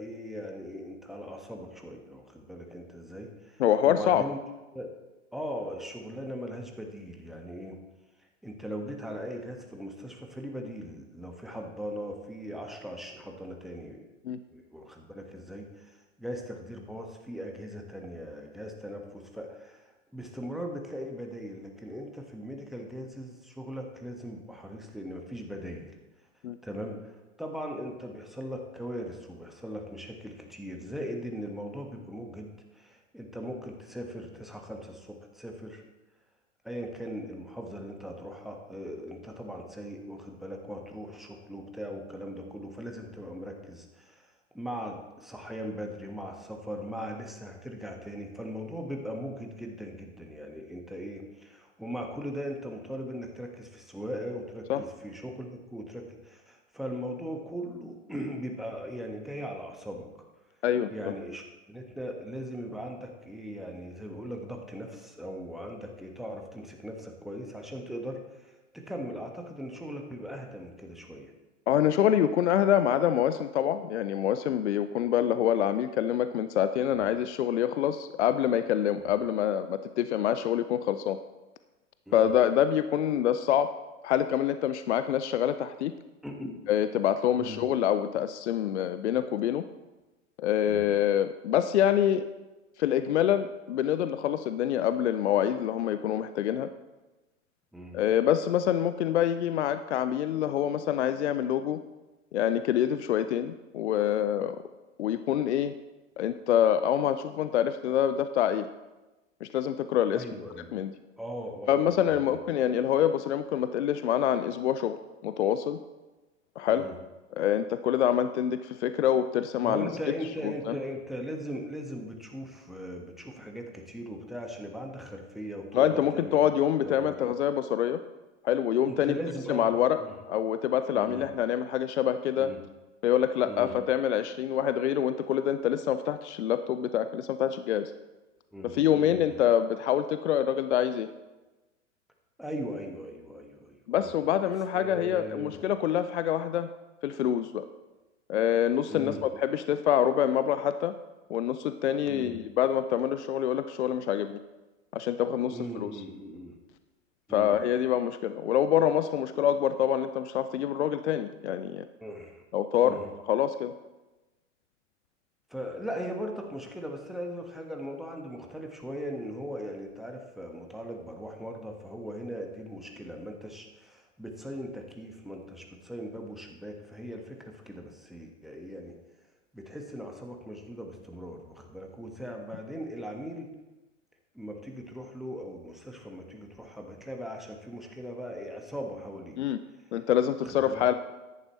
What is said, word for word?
يعني أنت على أعصابك شوية واخد بالك أنت إزاي؟ هو حوار صعب. وبعدين آه الشغلانة ما لهاش بديل يعني إيه، أنت لو جيت على أي جهاز في المستشفى فليه بديل، لو في حضانة في عشرة عشرين حضانة تاني إمم. واخد بالك إزاي؟ جهاز تخدير باص في أجهزة تانية، جهاز تنفس، فباستمرار بتلاقي بدايل، لكن أنت في الميديكال جازز شغلك لازم تبقى حريص لأن مفيش بدايل. إمم. تمام. طبعا انت بيحصل لك كوارث وبيحصل لك مشاكل كتير، زائد ان الموضوع بيبقى مجهد. انت ممكن تسافر تصحى خمسة الصبح تسافر ايا كان المحافظة اللي انت هتروحها، اه، انت طبعا سايق واخد بالك وهتروح شغل وبتاع والكلام ده كله، فلازم تبقى مركز مع صحيان بدري مع السفر مع لسه هترجع تاني، فالموضوع بيبقى مجهد جدا جدا يعني انت ايه. ومع كل ده انت مطالب انك تركز في السواقة وتركز صح. في شغلك وتركز، فالموضوع كله بيبقى يعني جاي على اعصابك. ايوه صح. يعني شغلتنا لازم يبقى عندك ايه يعني زي ما بيقول لك ضبط نفس، او عندك ايه تعرف تمسك نفسك كويس عشان تقدر تكمل. اعتقد ان شغلك بيبقى اهدى من كده شوية. اه انا شغلي بيكون اهدى ما عدا مواسم طبعا، يعني مواسم بيكون بقى اللي هو العميل كلمك من ساعتين انا عايز الشغل يخلص قبل ما يكلمه، قبل ما ما تتفق معاه الشغل يكون خلصان. فده ده بيكون ده الصعب، حالة كمان ان انت مش معاك ناس شغالة تحتيك آه، تبعت لهم الشغل او تقسم آه، بينك وبينه. آه، بس يعني في الاجمالا بنقدر نخلص الدنيا قبل المواعيد اللي هم يكونوا محتاجينها. آه، بس مثلا ممكن بقى يجي معاك عميل هو مثلا عايز يعمل لوجو يعني كرييتيف شويتين و... ويكون ايه، انت اول ما هتشوفه انت عرفت ده ده بتاع ايه، مش لازم تقرا الاسم ايوه وحاجات من دي. اه اه فمثلا اه ممكن يعني الهوية البصرية ممكن ما تقلش معانا عن أسبوع شغل متواصل. حلو. مم. آه، أنت كل ده عمال تندك في فكرة وبترسم على هو انت انت السكتش انت وبتاع. انت لازم لازم بتشوف آه، بتشوف حاجات كتير وبتاع عشان يبقى عندك خلفية اه أنت وتقدر ممكن تعمل تقعد يوم بتعمل تطور. تغذية بصرية، حلو، ويوم انت تاني لازم بترسم على اه الورق أو تبعت للعميل إحنا مم. هنعمل حاجة شبه كده، مم. فيقول لك لأ، مم. فتعمل عشرين واحد غيره، وأنت كل ده أنت لسه ما فتحتش اللابتوب بتاعك، لسه ما فتحتش الجهاز. ففي يومين مم. أنت بتحاول تقرأ الراجل ده عايز إيه. ايوه ايوه ايوه ايوه ايوه بس وبعد منه بس حاجة، هي آه، المشكلة كلها في حاجة واحدة، في الفلوس بقى. آه، نص الناس ما مم. بتحبش تدفع ربع المبلغ حتى، والنص التاني مم. بعد ما بتعمل الشغل يقولك الشغل مش عاجبني عشان تاخد نص الفلوس. مم. فهي دي مم. بقى مشكلة. ولو بره مصر مشكلة أكبر طبعا، إن أنت مش هتعرف تجيب الراجل تاني يعني، لو طار مم. خلاص كده. فلا هي برضك مشكلة، بس أنا عايز أقول لك حاجة، الموضوع عندي مختلف شوية، إن هو يعني أنت عارف متعلق بأرواح مرضى، فهو هنا دي المشكلة، ما أنتش بتصين تكييف، ما أنتش بتصين باب وشباك، فهي الفكرة في كده بس. يعني بتحس إن أعصابك مشدودة باستمرار واخد بالك، وساعة بعدين العميل لما بتيجي تروح له أو المستشفى لما بتيجي تروحها بتلاقي بقى عشان في مشكلة بقى إيه عصابة حواليك امم أنت لازم واخد تتصرف بالك. حال.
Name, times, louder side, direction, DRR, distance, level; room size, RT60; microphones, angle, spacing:
voice 1, 0.0-4.4 4.7-4.9 5.3-7.8 8.4-14.0 14.5-26.0 26.6-35.8 36.6-60.1 60.9-71.3 76.9-77.0 79.1-79.2 82.1-82.3 86.2-86.5 87.4-87.6 90.7-90.8 97.7-98.0 110.1-110.7 111.2-112.4 116.7-116.9 119.6-126.4 126.8-127.3 128.9-130.2 130.9-131.3 132.4-132.6 133.5-133.7 138.5-139.4 142.4-145.6 148.9-149.2 152.1-152.4 155.5-156.6 157.3-157.6 162.0-162.4 162.8-163.0 165.5-178.9 179.5-183.5 184.3-189.6 190.4-190.9, equal, ahead, 1 dB, 1.5 m, -39 dB
voice 2, 3.6-4.2 14.2-14.4 26.4-26.6 54.7-54.8 60.6-60.9 71.7-81.2 82.1-83.7 84.0-85.9 86.7-89.6 90.4-92.2 92.8-96.7 97.9-101.8 102.3-104.6 105.0-105.7 106.2-108.7 109.4-110.2 110.7-110.9 111.7-115.0 115.2-115.8 116.6-116.8 117.4-119.9 120.4-120.7 125.7-128.0 128.4-129.2 129.5-130.0 130.3-132.5 133.0-137.9 138.6-141.1 143.9-146.7 147.0-147.7 148.3-150.9 151.3-154.4 154.9-155.9 157.3-161.9 162.5-163.0 163.3-163.7 189.4-189.6 189.9-190.9, left 10 dB, 60° left, 11 dB, 0.6 m, -26 dB
14.0 x 10.5 x 3.1 m, 1.1 s
figure-of-eight pair, 95°, 38 cm